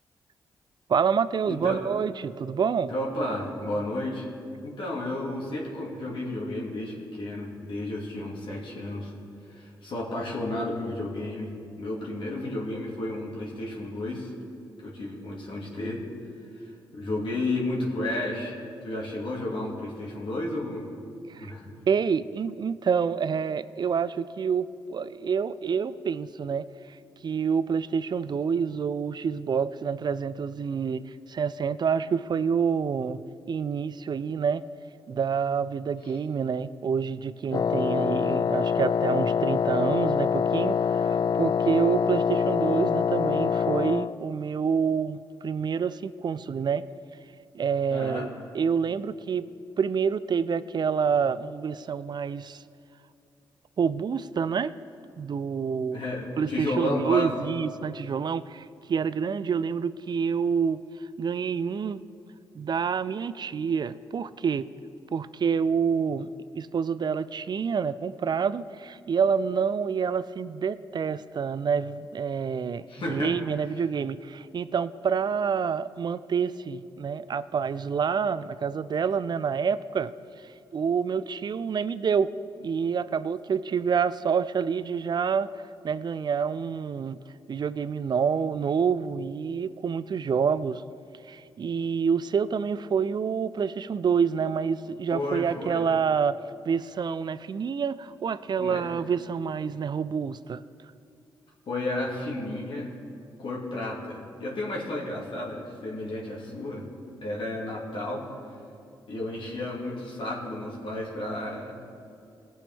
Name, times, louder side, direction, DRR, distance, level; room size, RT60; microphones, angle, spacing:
voice 1, 0.9-2.9 21.3-21.5 21.9-27.0 27.2-33.2 33.5-34.6 35.1-46.8 47.5-48.3 48.5-49.5 49.8-52.6 53.8-54.7 55.2-56.0 56.4-60.8 61.2-62.0 62.6-64.7 65.1-66.3 66.5-80.1 80.7-82.3 82.6-87.2 87.5-90.8 91.3-100.6, right 6 dB, 50° right, 16 dB, 0.4 m, -27 dB
voice 2, 1.5-1.8 2.9-4.3 4.6-9.1 9.5-14.3 14.8-16.0 16.9-18.5 18.8-20.9 21.4-21.7 47.9-48.3 55.9-57.4 72.9-73.3 95.1-95.8 98.6-98.8 101.7-102.9 103.4-106.9 107.2-108.2 109.1-111.7, left 1 dB, 60° left, -3 dB, 2.4 m, -32 dB
Wind instrument woodwind instrument, 37.5-44.2, left 7 dB, 45° left, 0.4 m, -25 dB
18.5 x 7.0 x 3.6 m, 2.6 s
supercardioid pair, 50°, 10 cm